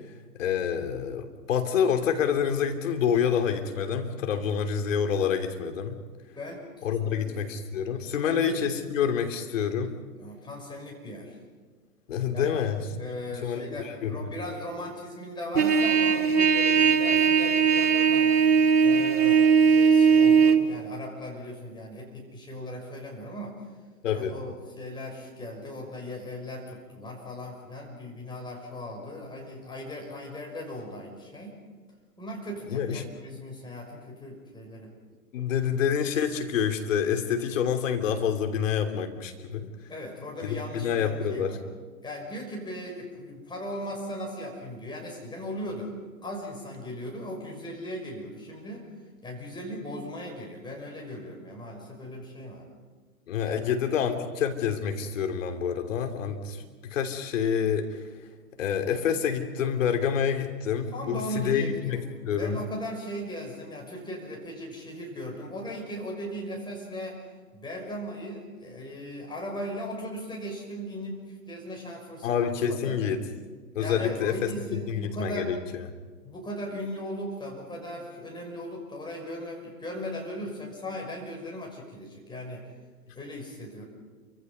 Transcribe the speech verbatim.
Ee, Batı, Orta Karadeniz'e gittim. Doğuya daha gitmedim. Trabzon'a, Rize'ye, oralara gitmedim. Ben Oralara gitmek istiyorum. Sümele'yi kesin görmek istiyorum. tam senlik bir yer. Değil Yani mi? e, Sümele'yi şeyde kesin ro- görmek biraz istiyorum. romantizmin de varsa onu onu gidersin dersin biraz oradan e, şey oldu. Yani Araplar biliyorsun yani etnik bir şey olarak söylemiyorum ama yani Tabii. o şeyler geldi orada ye- evler tuttular falan filan bir binalar çoğaldı. Ayder, Ayder, Ayder'de de oldu aynı şey. Bunlar kötü Ya tabii. O iş- turizmin seyahatin kötü şeyleri. dedi, dediğin şey çıkıyor işte. Estetik olan sanki daha fazla bina yapmakmış gibi. Evet, orada bir Bina, bina yanlışlıkla yapıyorlar. giriyor. Yani diyor ki "Be- para olmazsa nasıl yapayım diyor. Yani eskiden oluyordu. Az insan geliyordu, o güzelliğe geliyordu. Şimdi yani güzelliği bozmaya geliyor. Ben öyle görüyorum. Ya maalesef böyle bir şey var. Ya Ege'de de antik kent gezmek istiyorum ben bu arada. Ant- Birkaç şeye e, Efes'e gittim, Bergama'ya gittim. Tam Bu bana Side'ye gitmek diyecektim. Ben o istiyorum. kadar şey gezdim. Yani Türkiye'de de epeyce bir şehir gördüm. Orayı, ge- o dediğin Efes ve Bergama'yı e, arabayla otobüste geçtim. İnip gezme şans Abi fırsatım kesin olmadı. git. Yani evet Özellikle o Efes'e kesin ikisi bu gitmen kadar gerekiyor. bu kadar ünlü olup da bu kadar önemli olup da orayı görme, görmeden ölürsem sahiden gözlerim açık gidecek. Yani öyle hissediyorum.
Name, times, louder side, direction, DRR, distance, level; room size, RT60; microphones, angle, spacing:
voice 1, 0.4-5.9 6.8-10.0 12.1-12.9 13.4-14.3 24.0-24.3 32.7-33.0 35.3-39.7 40.4-41.6 53.3-56.6 56.9-58.0 58.6-62.0 62.2-62.6 72.2-73.2 73.7-74.5 74.9-75.6, left 7 dB, 55° left, 5 dB, 3.3 m, -27 dB
voice 2, 6.3-7.3 8.2-8.6 10.2-11.4 12.2-12.5 13.0-18.4 18.8-23.6 24.1-31.6 32.2-34.9 39.9-41.6 42.0-46.0 46.2-48.9 49.2-52.7 53.4-53.6 60.9-67.2 67.5-73.0 73.8-75.5 76.2-82.7 83.1-83.8, equal, 10° left, -1 dB, 6.1 m, -38 dB
Trumpet, 15.5-20.6, right 6 dB, 80° right, 2.0 m, -19 dB
28.5 x 25.0 x 5.6 m, 1.4 s
figure-of-eight pair, 125°, 47 cm